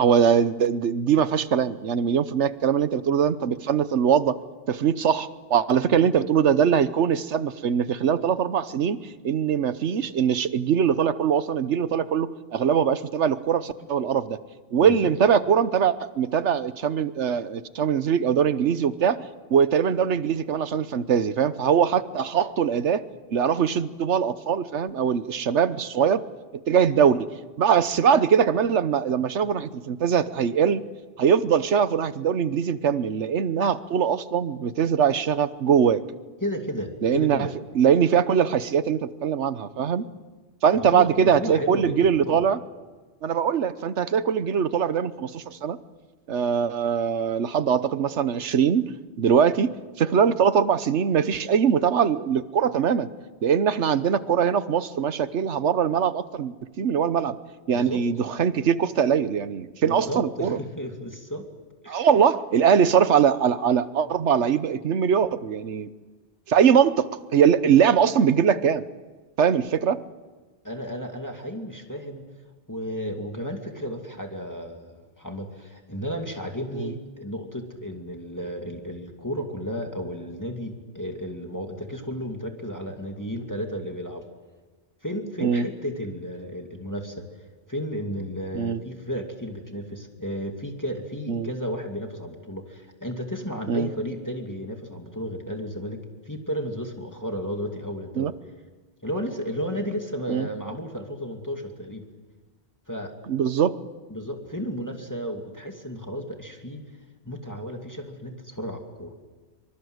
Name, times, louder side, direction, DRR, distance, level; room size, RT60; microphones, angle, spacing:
voice 1, 0.0-4.4 4.7-9.0 9.2-14.4 14.7-19.2 19.5-23.0 23.3-26.2 26.7-27.3 27.6-30.8 31.2-36.0 37.0-37.5 37.7-40.1 40.6-42.6 43.2-45.8 46.3-49.7 50.0-53.1 53.4-57.4 57.7-60.6 61.9-65.9 66.5-68.8 69.4-70.0 76.8-76.9 85.4-85.6 88.5-88.8 91.3-91.5 93.7-93.9 98.2-98.3 100.3-100.5 103.3-103.8, right 7 dB, 80° right, 14 dB, 1.3 m, -22 dB
voice 2, 14.8-15.1 36.4-37.5 40.7-42.4 57.7-58.0 59.8-61.4 61.8-62.1 70.6-72.2 72.7-84.2 85.0-87.2 87.7-96.0 96.2-98.3 99.0-102.0 102.9-103.1 104.1-106.8 107.2-109.1, equal, 15° left, 3 dB, 2.5 m, -33 dB
25.0 x 24.5 x 8.0 m, 1.3 s
omnidirectional pair, 1.2 m